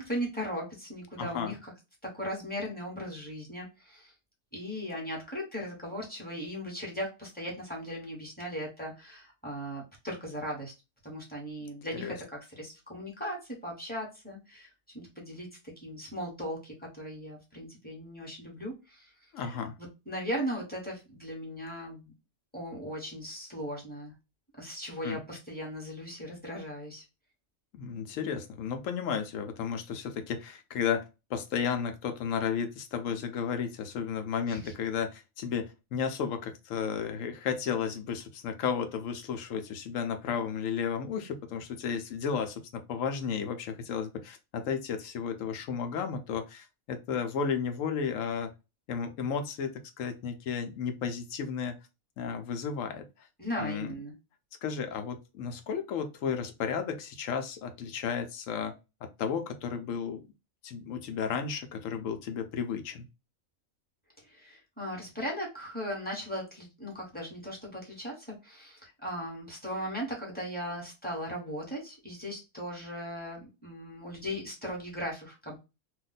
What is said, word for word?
Кто не торопится никуда, у Ага. них как-то такой размеренный образ жизни. И они открытые, разговорчивые, и им в очередях постоять, на самом деле, мне объясняли это, а, только за радость, потому что они для них это Интересно. как средство коммуникации, пообщаться, чем-то поделиться, такими small talки, которые я, в принципе, не очень люблю. Ага. Вот, наверно, вот это для меня о очень сложно, с чего я Хм. постоянно злюсь и раздражаюсь. М, интересно. Ну, понимаю тебя, потому что всё-таки, когда постоянно кто-то норовит с тобой заговорить, особенно в моменты, когда тебе не особо как-то, э, хотелось бы, собственно, кого-то выслушивать у себя на правом или левом ухе, потому что у тя есть дела, собственно, поважнее, и вообще хотелось бы отойти от всего этого шума гамма, то это волей-неволей, а, эмо эмоции, так сказать, некие непозитивные, а, вызывает. Да, М, именно. скажи, а вот насколько вот твой распорядок сейчас отличается от того, который был теб у тебя раньше, который был тебе привычен? А, распорядок, э, начал отли ну, как даже не то чтобы отличаться, ам, с того момента, когда я стала работать. И здесь тоже, м, у людей строгий график в ком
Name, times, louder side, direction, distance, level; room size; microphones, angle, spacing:
voice 1, 0.0-1.7 2.0-4.1 4.5-10.7 11.0-12.2 12.6-14.7 14.9-19.1 19.4-22.1 22.5-24.1 24.6-27.0 34.5-34.7 53.4-54.1 64.3-75.6, equal, 5° left, 1.0 m, -38 dB
voice 2, 1.2-1.5 11.9-12.1 19.3-19.8 25.0-25.2 27.8-48.5 48.9-51.8 52.2-53.1 53.6-53.9 54.6-60.2 60.6-63.0, left 6 dB, 70° left, 0.9 m, -33 dB
2.5 x 2.2 x 3.9 m
omnidirectional pair, 1.5 m